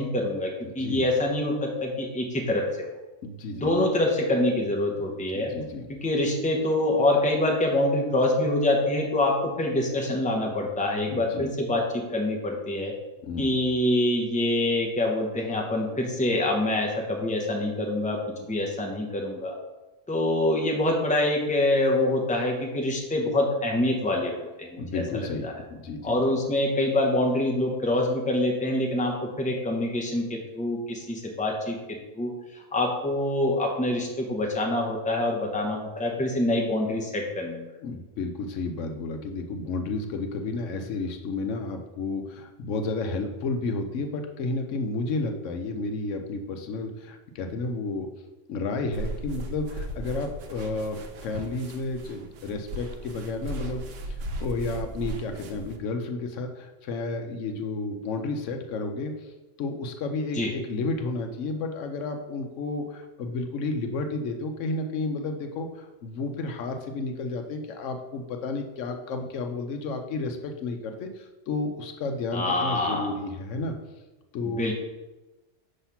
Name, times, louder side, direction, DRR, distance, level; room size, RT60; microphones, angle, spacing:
voice 1, 0.0-2.9 3.5-5.5 5.9-12.9 13.4-18.2 18.5-19.6 20.1-24.8 25.1-25.5 26.0-32.3 32.7-37.6 60.4-60.5 72.3-73.1 74.4-74.7, left 1 dB, 10° left, 1 dB, 0.7 m, -25 dB
voice 2, 0.6-1.0 3.2-3.9 5.3-5.9 11.1-11.5 13.2-13.6 24.8-26.2 37.8-48.1 48.5-59.3 59.6-73.8 74.3-74.6, left 3 dB, 85° left, 6 dB, 1.0 m, -32 dB
sound 1, 48.9-55.8, right 1 dB, 85° right, 1.0 m, -37 dB
5.7 x 3.2 x 5.6 m, 1.1 s
omnidirectional pair, 1.2 m